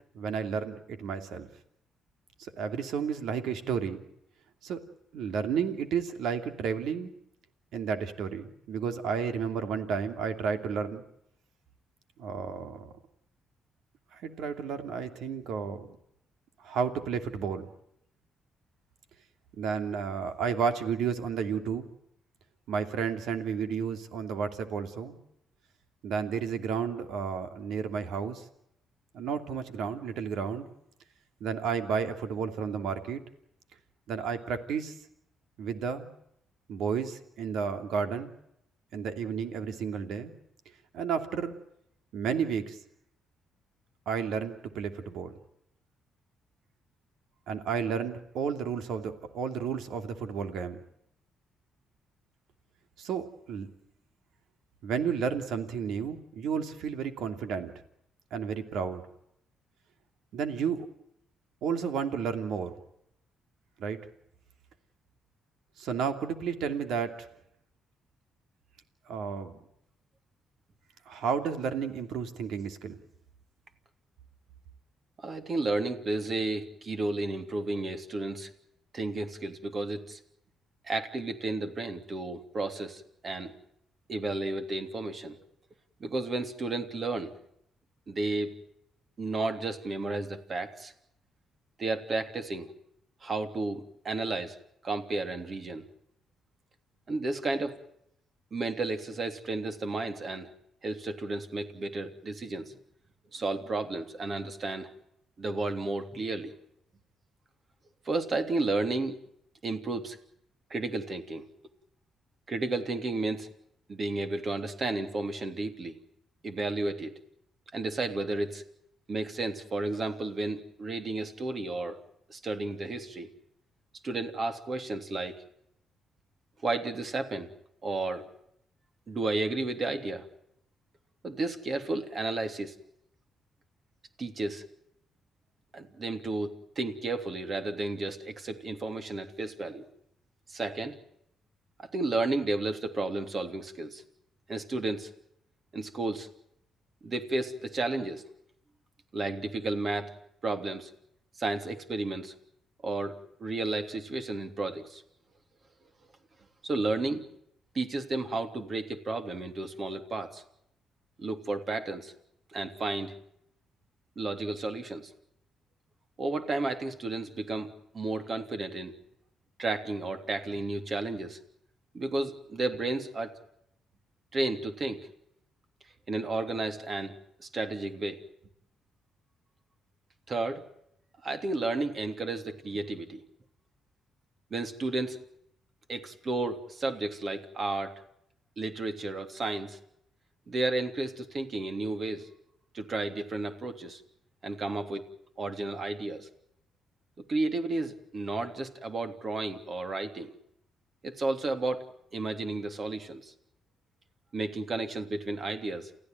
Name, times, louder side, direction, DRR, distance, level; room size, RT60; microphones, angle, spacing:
voice 1, 0.1-1.5 2.4-4.0 4.6-4.8 5.1-7.1 7.7-11.0 12.2-12.9 14.1-16.0 16.6-17.7 19.6-21.8 22.7-25.2 26.0-28.5 29.1-30.7 31.4-33.2 34.1-34.9 35.6-36.1 36.7-38.3 38.9-40.3 40.9-41.5 42.1-42.8 44.1-45.3 47.5-50.8 53.0-53.7 54.8-57.7 58.3-59.0 60.3-60.8 61.6-62.7 63.8-64.0 65.8-67.3 69.1-69.6 71.1-73.0, right 6 dB, 80° right, 8 dB, 2.8 m, -32 dB
voice 2, 75.2-78.5 78.9-80.2 80.8-83.5 84.1-85.4 86.0-87.3 88.1-88.6 89.2-90.9 91.8-92.7 93.2-94.6 94.8-95.8 97.1-97.8 98.5-100.5 100.8-102.8 103.3-104.9 105.4-106.5 108.0-109.2 109.6-110.2 110.7-111.4 112.5-113.5 113.9-116.0 116.4-117.1 117.7-118.6 119.1-122.0 122.3-123.3 124.0-125.4 126.6-127.5 127.8-128.3 129.1-130.2 131.2-132.7 134.2-134.6 135.7-139.8 140.5-141.0 141.8-144.0 144.5-145.1 145.7-146.3 147.0-148.2 149.1-150.1 150.4-150.9 151.4-152.3 152.8-155.0 156.6-157.2 157.7-160.4 161.2-162.1 162.5-163.1 164.2-165.1 166.2-168.9 169.6-171.4 171.9-173.4 174.3-175.1 176.1-177.1 177.4-178.2 180.3-180.6 181.2-183.2 184.5-185.2 185.9-188.0 188.6-189.8 190.5-192.3 192.7-194.0 194.4-195.1 195.4-196.3 197.3-200.3 201.0-201.8 202.1-203.3 204.3-205.9, right 2 dB, 40° right, 7 dB, 3.2 m, -32 dB
29.0 x 15.5 x 9.3 m, 0.76 s
cardioid pair, 90°, 0 cm